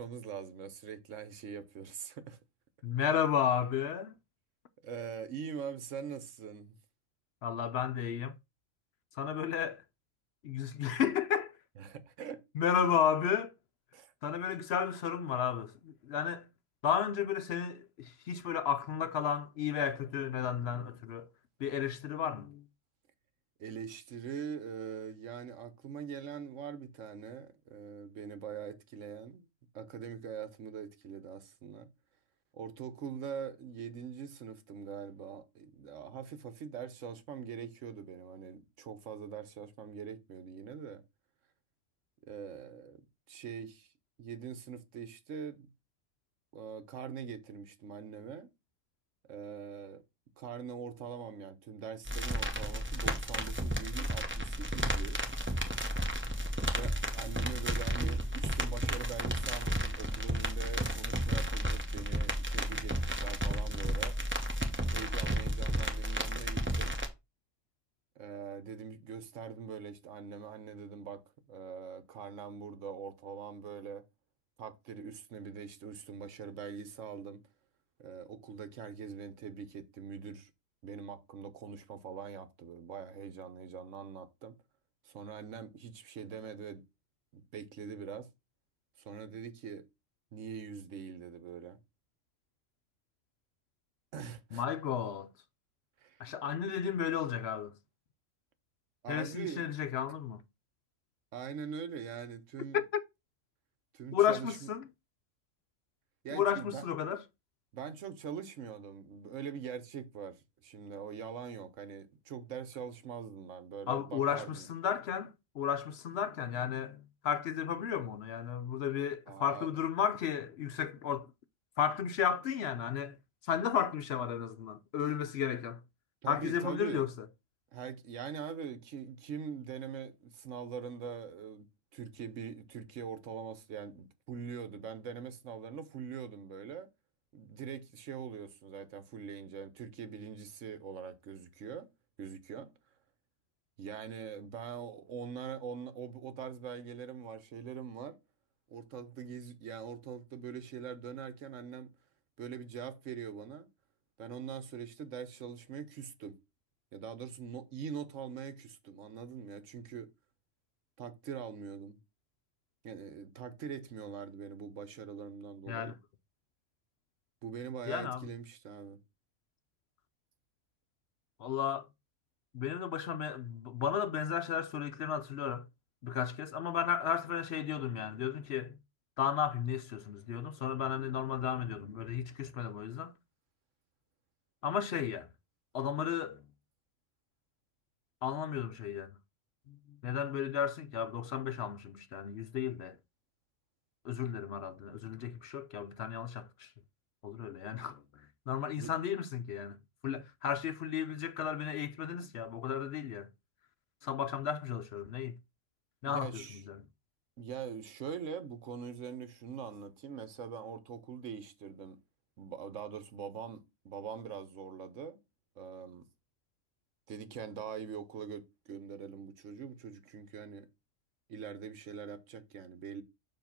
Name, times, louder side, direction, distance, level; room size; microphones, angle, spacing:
voice 1, 0.0-2.4 4.8-6.8 11.8-12.4 13.9-14.1 23.6-29.5 29.7-31.9 32.5-41.0 42.2-43.9 44.2-45.7 46.5-48.5 49.3-50.0 50.4-55.2 56.6-64.2 64.9-67.0 68.2-71.2 71.5-74.0 74.6-77.4 78.0-80.5 80.8-84.6 85.0-86.8 87.3-88.3 89.0-89.9 90.3-91.8 94.1-94.6 96.0-96.2 99.0-99.7 101.3-102.8 103.9-104.7 106.2-106.9 107.7-114.7 119.3-119.7 126.2-127.0 127.7-131.7 131.9-136.9 137.3-141.9 142.2-142.7 143.8-148.2 148.7-151.9 152.4-153.7 154.2-156.4 156.9-160.1 161.0-162.0 162.8-166.0 167.4-169.0 198.8-198.9 206.0-206.6 207.4-212.0 212.4-215.2 215.6-216.1 217.1-220.7 221.3-223.0, right 7 dB, 75° right, 1.2 m, -43 dB
voice 2, 2.8-4.1 7.4-8.4 9.1-9.8 10.4-11.5 12.5-13.5 14.2-16.5 16.8-21.3 21.6-22.6 94.5-95.3 96.2-97.8 99.1-100.4 102.7-102.8 104.1-104.9 106.3-107.2 113.9-121.3 121.8-123.2 123.4-125.8 126.3-127.1 165.7-165.9 167.9-168.3 171.4-171.9 172.5-175.7 176.0-178.8 179.2-183.1 184.6-185.3 185.7-186.4 188.2-189.1 189.7-193.0 194.0-196.7 197.2-198.0 198.5-199.8 200.0-203.3 204.0-205.4 206.0-206.8, left 8 dB, 65° left, 0.8 m, -33 dB
sound 1, 52.0-67.1, equal, 10° right, 0.9 m, -33 dB
7.0 x 2.9 x 5.7 m
omnidirectional pair, 1.3 m